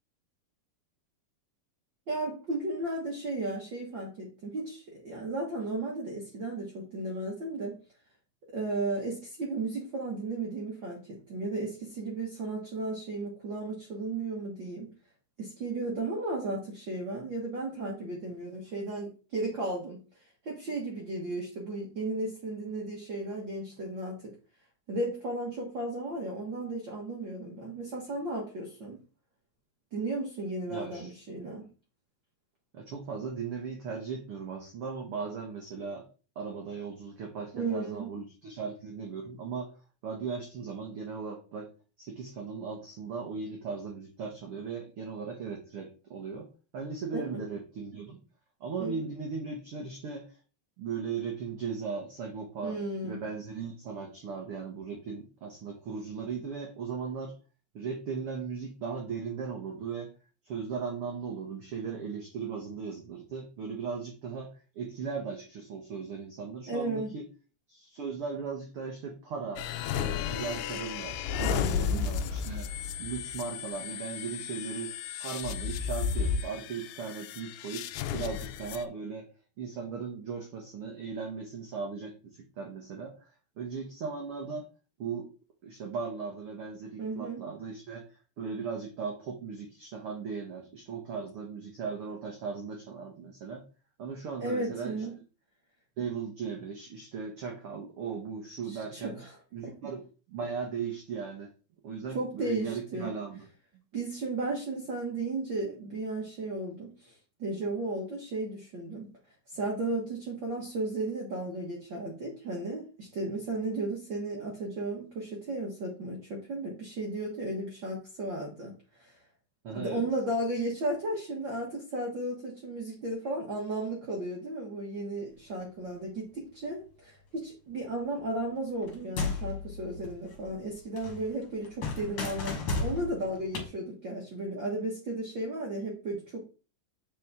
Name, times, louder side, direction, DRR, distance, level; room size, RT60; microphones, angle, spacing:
voice 1, 2.1-7.8 8.5-14.9 15.4-20.0 20.4-24.3 24.9-29.0 29.9-31.7 37.5-38.1 47.1-47.4 48.8-48.9 52.6-53.2 66.7-67.1 71.4-72.0 87.0-87.4 94.4-95.2 98.7-99.4 99.6-99.7 102.1-103.1 103.9-109.1 109.5-118.7 119.0-119.1 119.7-136.4, right 2 dB, 55° right, -2 dB, 1.3 m, -34 dB
voice 2, 30.7-31.2 32.7-36.1 36.3-39.7 40.0-41.7 42.0-46.5 46.7-48.2 48.6-50.3 50.8-57.3 57.7-60.1 60.4-67.3 67.7-72.7 73.0-74.9 75.2-77.9 78.1-79.3 79.6-83.3 83.6-84.6 85.0-85.3 85.6-88.0 88.4-93.6 94.0-95.0 96.0-99.2 99.5-100.0 100.3-101.5 101.8-103.4 103.7-103.8 119.6-120.0, right 5 dB, 80° right, 1 dB, 1.2 m, -37 dB
sound 1, 69.6-78.8, left 7 dB, 80° left, 2.1 m, -33 dB
sound 2, 128.8-130.7 131.0-133.7, left 3 dB, 50° left, 1.8 m, -34 dB
7.5 x 5.4 x 3.6 m, 0.36 s
omnidirectional pair, 4.1 m